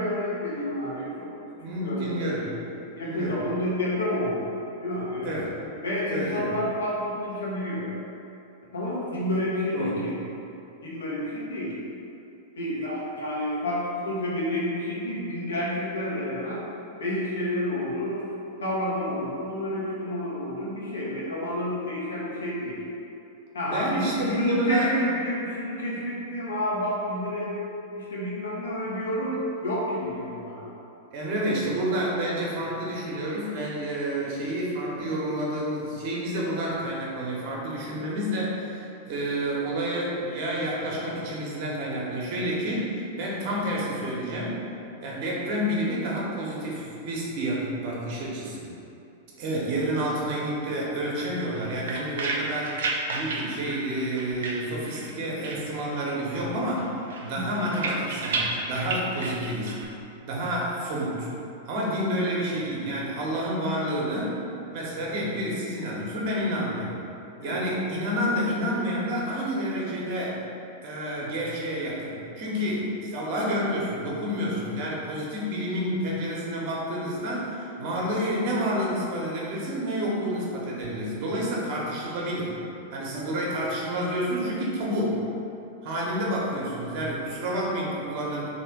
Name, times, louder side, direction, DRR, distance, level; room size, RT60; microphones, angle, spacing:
voice 1, 0.0-2.5 3.0-4.4 4.8-5.4 5.8-7.9 8.7-10.2 10.8-11.7 12.6-16.6 17.0-18.2 18.6-22.8 23.5-27.5 27.9-30.6 57.3-57.4 67.4-67.6 83.1-83.3, left 1 dB, 75° left, -6 dB, 1.1 m, -29 dB
voice 2, 1.6-2.5 3.0-3.4 5.2-5.5 6.1-6.6 9.7-10.0 23.6-24.9 31.1-44.6 45.0-48.7 49.4-56.9 57.2-59.7 60.2-61.3 61.6-64.3 64.7-67.0 67.4-70.4 70.8-82.5 82.9-85.2 85.8-88.5, equal, 45° right, -4 dB, 1.1 m, -29 dB
sound 1, 51.4-55.2 55.4-56.3 56.6-59.8, right 3 dB, 65° right, 0.5 m, -32 dB
3.3 x 3.0 x 4.6 m, 2.8 s
figure-of-eight pair, 95°, 0 cm